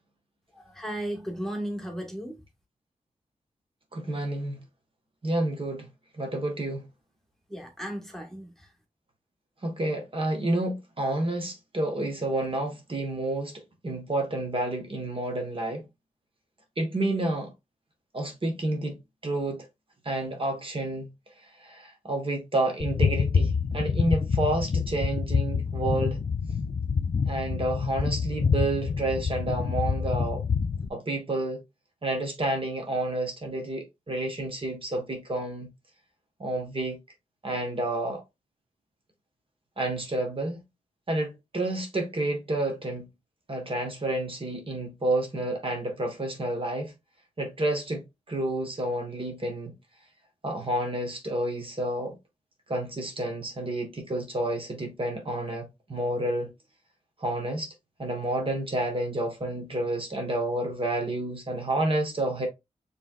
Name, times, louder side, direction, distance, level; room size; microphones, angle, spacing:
voice 1, 0.5-2.4 7.5-8.7, right 1 dB, 5° left, 1.4 m, -35 dB
voice 2, 3.9-4.6 5.2-5.8 6.2-6.8 9.6-13.5 13.8-15.9 16.8-17.5 18.1-18.9 19.2-19.7 20.0-21.1 21.6-26.2 27.2-30.4 30.9-31.6 32.0-35.7 36.4-37.0 37.4-38.2 39.8-40.6 41.1-43.1 43.5-46.9 47.4-48.0 48.3-49.7 50.4-52.1 52.7-56.5 57.2-57.7 58.0-62.5, right 1 dB, 40° right, 1.2 m, -29 dB
sound 1, 22.8-30.9, left 5 dB, 45° left, 0.4 m, -27 dB
5.2 x 3.3 x 2.3 m
cardioid pair, 65°, 13 cm